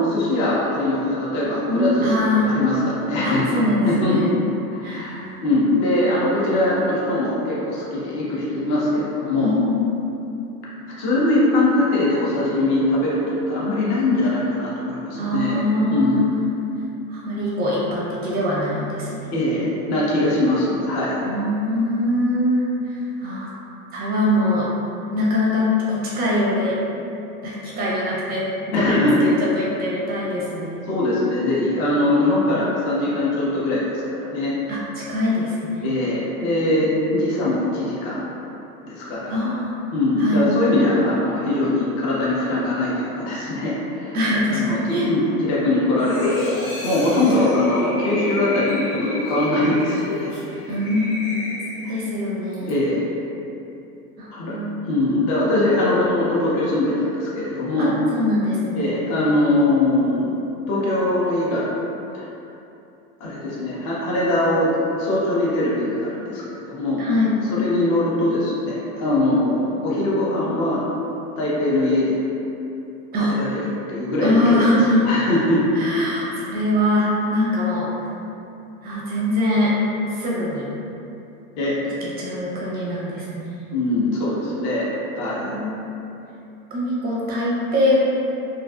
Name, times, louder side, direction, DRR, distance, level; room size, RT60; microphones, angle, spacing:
voice 1, 0.0-4.2 4.7-9.5 10.9-15.6 15.9-16.2 19.3-21.2 28.7-29.2 30.9-34.5 35.8-38.2 38.8-39.4 39.9-44.2 44.5-50.7 51.8-51.9 52.6-53.0 54.3-54.6 54.8-58.0 58.7-60.3 60.7-61.8 62.1-62.3 63.2-64.7 65.0-67.0 67.5-70.8 71.4-72.2 73.2-73.6 73.9-74.6 75.0-75.6 81.6-81.8 83.7-84.9 85.1-85.6, left 1 dB, 35° left, -7 dB, 0.6 m, -22 dB
voice 2, 1.7-2.5 3.2-4.3 4.8-5.2 9.3-10.0 15.2-16.2 17.1-19.2 21.3-23.5 23.9-24.7 25.1-26.8 27.4-28.5 28.7-30.8 34.7-35.8 39.3-39.7 40.2-40.5 44.1-45.1 50.7-51.1 51.9-52.7 54.2-54.8 57.8-59.0 63.9-64.0 67.0-67.4 73.1-73.4 74.2-75.0 75.7-77.9 78.8-79.7 80.1-80.7 82.0-83.6 85.4-85.9 86.7-88.1, left 1 dB, 20° right, -6 dB, 0.5 m, -23 dB
sound 1, 46.0-52.1 52.5-52.7, left 2 dB, 55° left, 1.0 m, -28 dB
2.5 x 2.3 x 2.2 m, 2.9 s
supercardioid pair, 115°, 45 cm